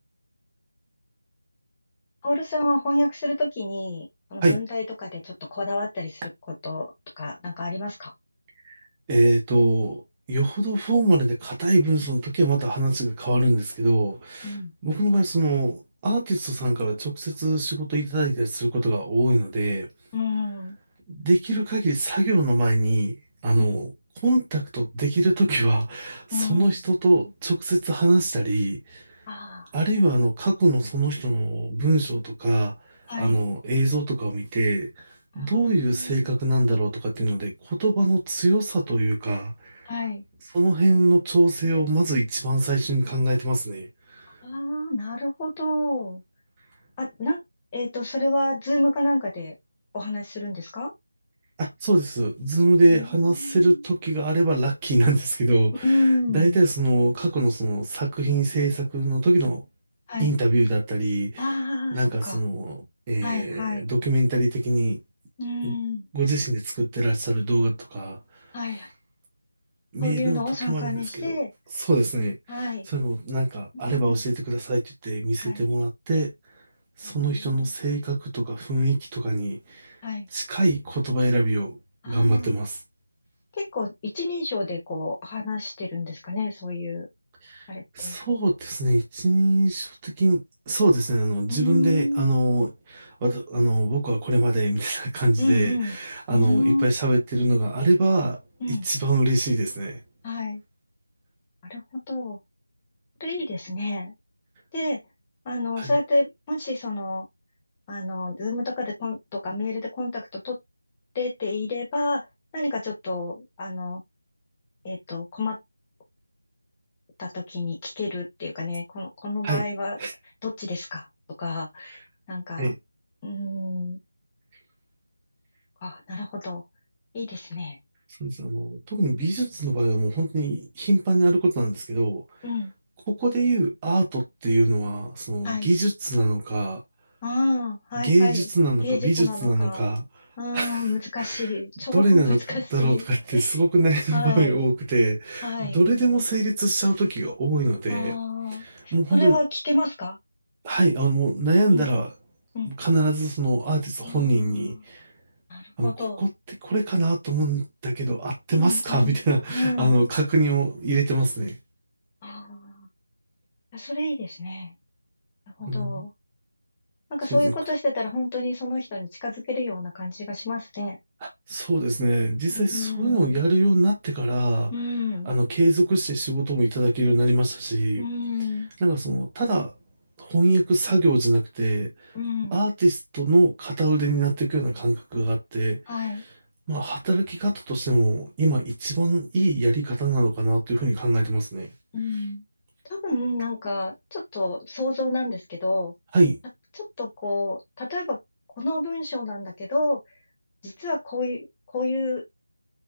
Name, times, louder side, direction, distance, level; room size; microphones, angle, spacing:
voice 1, 2.2-4.0 4.3-6.2 6.6-6.9 7.2-8.1 14.4-14.7 20.1-20.7 23.6-23.7 26.3-26.8 29.3-29.7 33.1-33.4 35.4-36.3 39.9-40.2 44.4-46.2 47.0-47.4 47.7-49.5 49.9-50.9 52.9-53.7 55.8-56.6 60.1-60.3 61.4-62.4 63.2-63.9 65.4-66.1 68.5-68.9 70.0-71.5 72.5-72.8 73.9-74.2 75.4-75.7 77.0-77.2 80.0-80.3 82.0-82.6 83.6-87.1 87.7-88.2 91.5-92.3 95.4-95.9 96.3-96.9 98.6-98.9 100.2-100.6 101.7-102.4 103.2-104.1 104.7-105.0 105.4-107.2 107.9-110.6 111.1-112.2 112.5-114.0 114.8-115.6 117.2-120.0 120.4-121.1 121.4-122.0 122.3-122.7 123.2-124.0 125.8-126.6 127.1-127.8 132.4-132.7 135.4-135.7 137.2-138.5 138.8-139.8 140.4-143.0 143.3-143.6 144.1-144.6 145.4-145.8 147.9-150.2 151.7-151.9 152.5-152.7 154.0-154.7 155.5-156.2 158.6-159.2 159.5-159.9 162.2-162.9 163.7-164.7 165.6-166.1 167.1-171.0 172.5-173.4 174.7-175.3 178.0-178.7 182.1-182.6 185.9-186.2 191.9-192.4 192.9-195.9 197.0-198.2 198.6-200.0 200.6-201.4 201.7-202.2, left 2 dB, 10° left, 0.9 m, -28 dB
voice 2, 9.1-10.0 10.3-14.6 14.8-19.9 21.1-23.2 23.4-23.9 24.2-29.0 29.7-32.7 33.2-35.0 35.3-39.9 40.5-44.3 51.6-59.7 60.2-61.5 61.9-65.0 65.6-65.7 66.1-68.2 69.9-71.4 71.7-72.6 72.9-76.3 77.0-80.0 80.3-81.8 82.1-82.8 87.4-87.7 87.9-98.4 98.7-100.0 105.8-105.9 119.4-119.6 120.0-120.1 122.6-122.8 128.2-132.2 133.1-136.8 138.0-140.0 140.5-140.8 141.2-141.5 141.9-148.2 148.6-149.4 150.6-152.1 152.7-155.0 155.8-156.3 156.6-161.6 165.6-166.0 167.3-167.5 171.2-174.7 175.3-178.0 178.8-179.7 180.2-181.9 182.5-185.8 186.7-191.7 196.1-196.4, right 2 dB, 10° right, 0.6 m, -23 dB
4.4 x 2.2 x 2.4 m
figure-of-eight pair, 175°, 0 cm